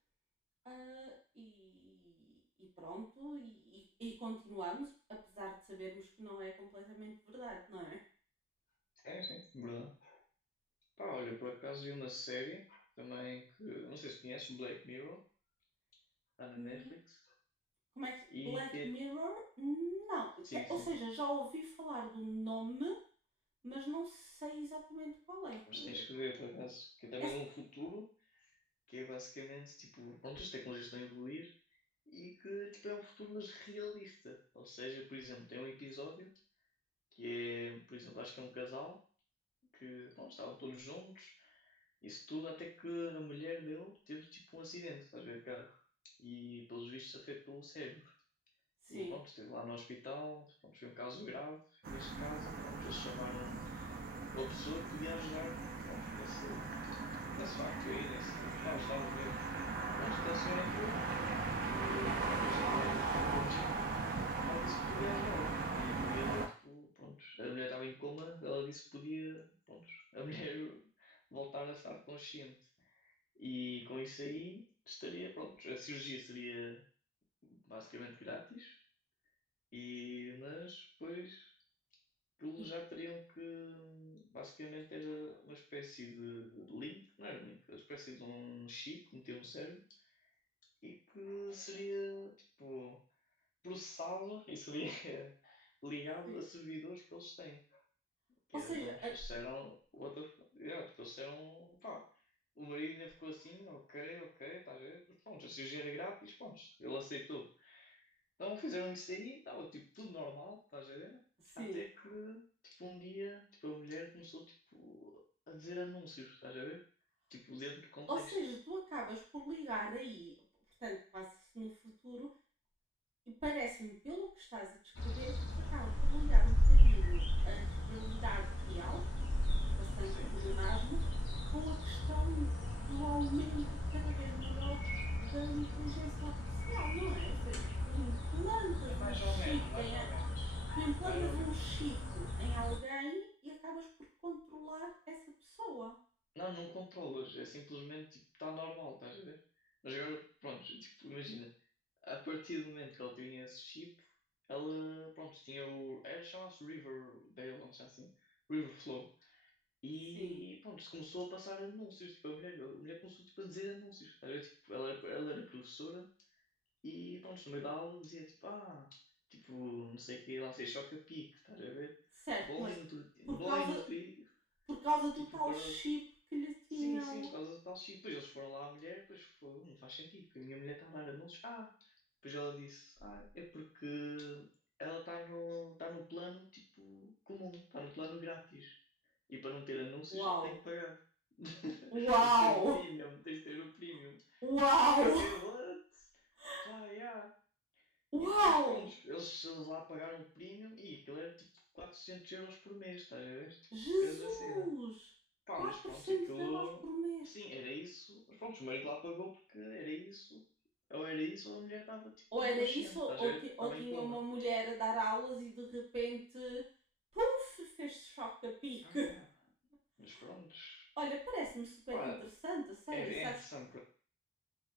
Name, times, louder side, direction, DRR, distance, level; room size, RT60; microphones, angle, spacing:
voice 1, 0.6-2.1 2.8-8.0 16.6-16.9 18.0-18.1 18.4-23.0 23.6-26.0 27.2-27.3 48.9-49.1 82.6-82.7 96.3-96.4 98.5-99.1 111.6-111.8 118.1-120.3 120.8-121.2 121.5-121.7 122.0-122.3 123.4-124.7 125.0-125.3 125.7-129.0 129.8-131.0 131.5-132.5 132.8-133.6 133.9-134.8 135.2-136.3 136.7-140.0 140.8-143.9 144.2-145.2 145.5-145.9 160.1-160.4 172.3-172.7 173.3-173.8 174.7-176.0 176.3-177.3 190.1-190.6 191.9-192.8 194.4-195.4 196.4-196.7 198.1-198.9 203.7-205.1 205.6-205.7 206.1-207.3 212.3-213.3 213.6-216.6 217.1-219.1 220.1-220.2 221.0-222.1 222.4-223.3, right 1 dB, 35° right, -4 dB, 0.8 m, -39 dB
voice 2, 9.0-10.2 11.0-15.2 16.4-17.2 18.3-18.9 20.4-20.9 25.5-28.1 28.9-31.5 32.1-36.3 37.2-39.0 39.7-41.8 42.0-45.8 46.2-48.1 48.9-54.0 54.3-56.8 57.3-59.7 60.0-61.0 61.6-64.2 64.5-72.5 73.4-76.8 77.7-78.8 79.7-81.5 82.4-89.8 90.8-92.3 92.6-93.0 93.6-97.8 98.5-102.0 102.6-108.0 108.4-111.2 111.6-112.4 112.8-114.4 114.8-116.8 117.3-118.3 130.0-130.6 138.9-140.7 141.0-141.8 146.4-149.4 149.8-151.5 152.0-153.9 154.5-158.1 158.5-159.5 159.8-166.1 166.8-168.9 169.3-171.9 172.5-174.1 175.5-175.7 176.7-181.7 182.2-184.4 184.8-188.7 189.3-191.0 191.4-194.4 194.8-195.8 196.6-197.3 198.2-201.3 201.7-203.6 204.0-204.7 205.5-206.8 207.2-210.4 210.9-212.1 212.4-214.2 218.8-219.2 220.0-220.8 221.9-222.2 222.9-223.8, left 2 dB, 50° left, -1 dB, 0.6 m, -46 dB
sound 1, 51.8-66.5, right 3 dB, 55° right, 0.3 m, -38 dB
sound 2, 124.9-142.8, equal, 90° left, 0.5 m, -33 dB
3.2 x 2.1 x 2.4 m, 0.41 s
head